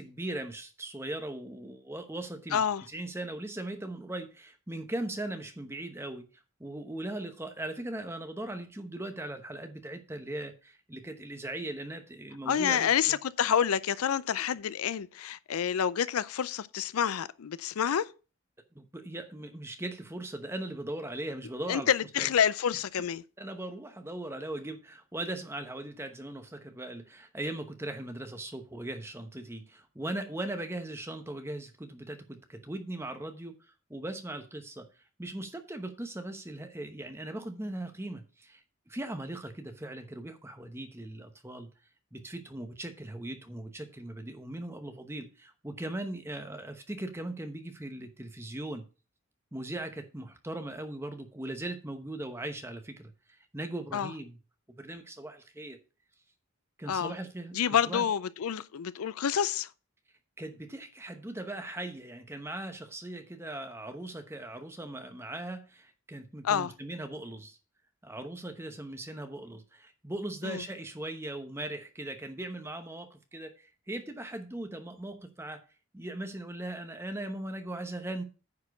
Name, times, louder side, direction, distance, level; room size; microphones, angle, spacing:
voice 1, 0.0-2.6 2.9-6.3 6.6-13.2 18.7-21.9 22.2-22.3 23.4-33.5 33.9-34.9 35.2-38.6 38.9-41.7 42.1-48.8 49.5-54.4 54.7-55.8 56.8-58.1 60.4-67.6 68.0-75.6 75.9-78.2, right 1 dB, 10° right, 1.0 m, -39 dB
voice 2, 2.5-2.8 12.4-18.1 21.7-23.2 53.9-54.1 56.9-57.1 57.5-59.7 66.4-66.7 70.4-70.6, left 8 dB, 80° left, 0.4 m, -28 dB
9.7 x 4.5 x 5.8 m
head